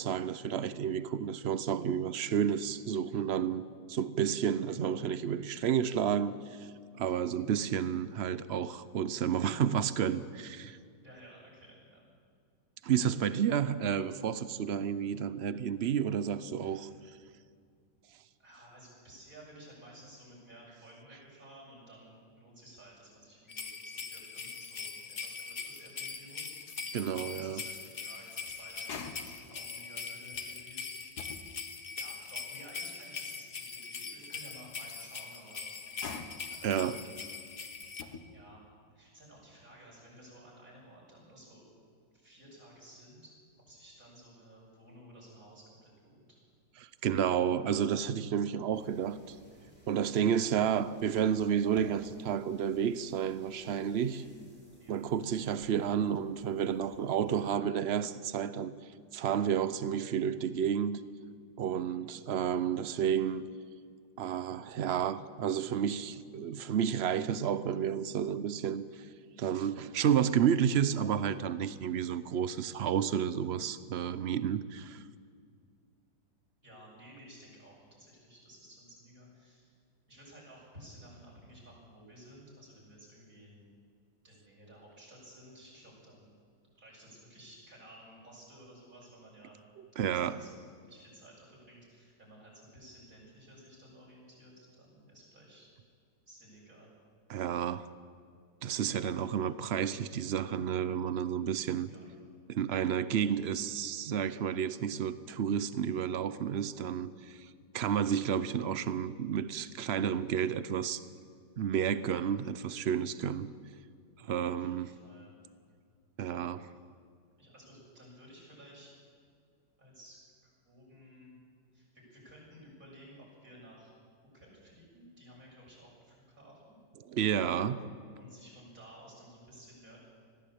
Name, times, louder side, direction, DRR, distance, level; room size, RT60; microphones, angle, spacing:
voice 1, 0.0-6.7 7.0-10.8 12.8-16.9 26.9-27.6 36.6-37.0 46.8-49.4 49.9-54.2 54.9-58.7 59.1-61.0 61.6-63.5 64.2-69.1 69.4-75.0 90.0-90.4 97.3-97.9 98.6-101.9 102.5-111.0 111.6-113.5 114.2-114.9 116.2-116.7 127.0-127.8, right 8 dB, 75° right, 15 dB, 0.6 m, -31 dB
voice 2, 11.0-12.1 16.6-16.9 18.4-26.5 27.4-30.9 31.9-35.6 36.5-36.9 38.3-38.6 38.9-41.7 42.1-43.3 43.7-46.4 54.0-54.4 54.8-55.1 61.7-62.1 76.6-79.7 80.1-83.7 84.2-86.3 86.7-89.6 89.9-90.6 90.8-95.7 96.3-96.9 101.7-102.0 114.6-115.4 116.6-116.7 117.4-118.9 119.8-121.4 121.7-123.9 124.3-126.8 128.2-130.1, right 1 dB, 45° right, -5 dB, 7.7 m, -55 dB
sound 1, 23.5-38.0, left 5 dB, 35° left, 1.1 m, -42 dB
sound 2, 26.6-27.2 27.7-29.6 29.9-30.6 31.0-31.4 31.9-32.0 32.6-32.7 33.3-33.4 33.8-34.5 34.9-36.3 36.7-37.4 37.8-38.2, left 5 dB, 65° left, 1.9 m, -48 dB
sound 3, 48.7-57.6, right 1 dB, 25° right, 4.7 m, -58 dB
20.5 x 15.0 x 8.6 m, 2.1 s
omnidirectional pair, 1.9 m